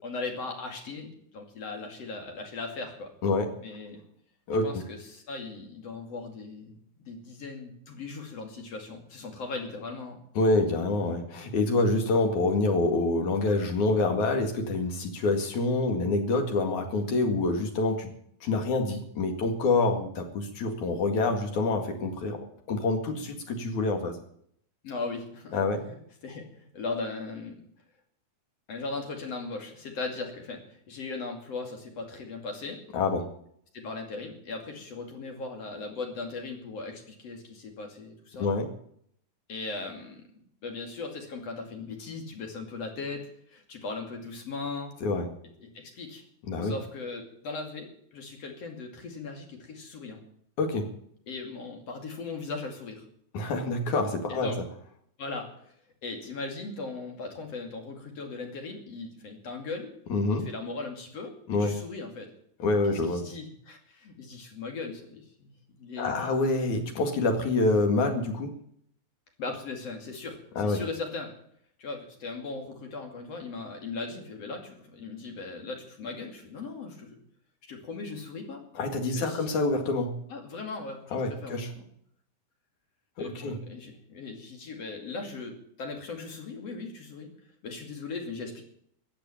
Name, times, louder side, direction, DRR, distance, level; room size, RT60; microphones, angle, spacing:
voice 1, 0.0-3.1 3.6-4.0 4.6-10.2 24.8-25.6 25.8-27.6 28.7-32.8 33.7-38.5 39.5-40.2 40.6-43.2 43.5-44.9 45.6-46.2 46.6-50.2 51.3-53.0 54.3-54.6 55.2-55.7 56.0-59.9 60.3-61.3 61.6-62.3 62.9-66.3 67.3-67.5 69.4-71.3 71.8-77.2 77.7-78.6 79.1-79.5 80.3-81.9 83.2-87.3 87.6-88.6, left 3 dB, 60° left, 3 dB, 3.6 m, -38 dB
voice 2, 4.5-4.8 10.4-18.1 18.4-24.2 25.5-25.8 32.9-33.2 38.4-38.7 45.0-45.3 46.5-46.7 50.6-50.9 53.3-54.5 60.1-60.4 61.5-61.7 62.6-63.2 66.0-68.5 70.6-70.8 78.8-80.1 81.1-81.7 83.2-83.6, left 3 dB, 85° left, 4 dB, 3.5 m, -26 dB
15.0 x 9.0 x 8.9 m, 0.67 s
omnidirectional pair, 3.3 m